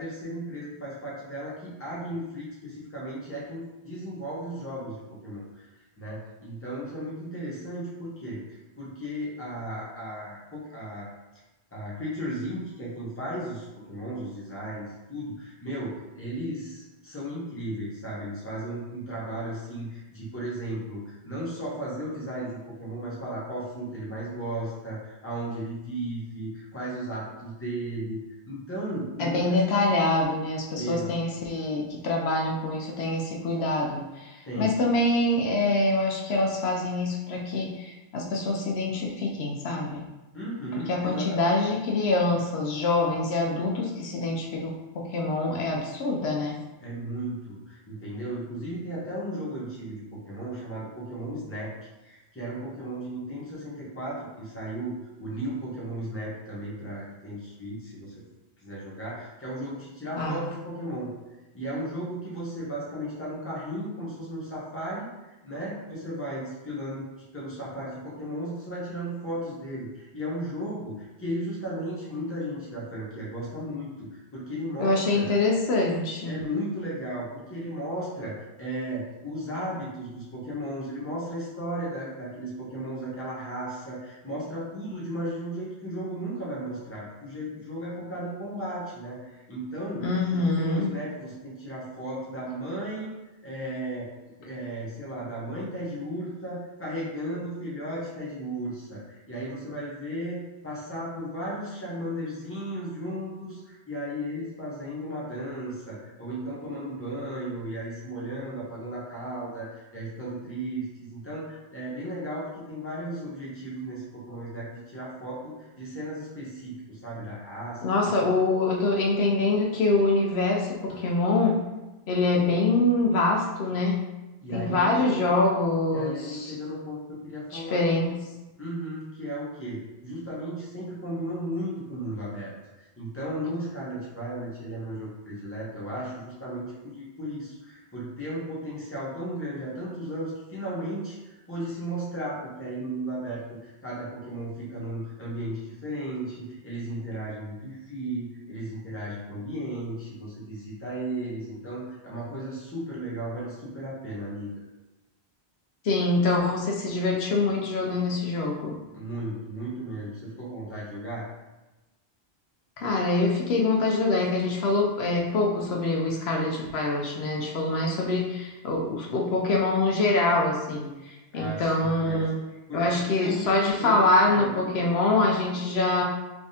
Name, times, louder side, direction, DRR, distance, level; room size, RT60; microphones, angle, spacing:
voice 1, 0.0-5.6 6.0-11.1 11.7-28.2 28.4-29.6 30.7-31.1 34.4-34.7 40.3-41.6 46.8-51.7 52.0-58.1 58.6-61.1 61.5-67.1 67.3-75.3 76.3-93.1 93.4-94.1 94.4-118.5 124.4-125.3 125.9-127.8 128.6-132.5 133.0-154.5 158.9-161.2 171.3-172.3 172.7-174.8, right 1 dB, 15° left, -7 dB, 0.9 m, -35 dB
voice 2, 29.2-40.0 40.9-46.6 60.2-60.4 74.8-76.4 90.0-90.9 117.8-121.6 122.1-124.0 124.5-126.5 127.5-128.2 155.8-158.8 162.8-172.4 172.7-176.0, left 2 dB, 75° left, 0 dB, 0.8 m, -25 dB
3.5 x 3.1 x 2.7 m, 1.1 s
omnidirectional pair, 1.1 m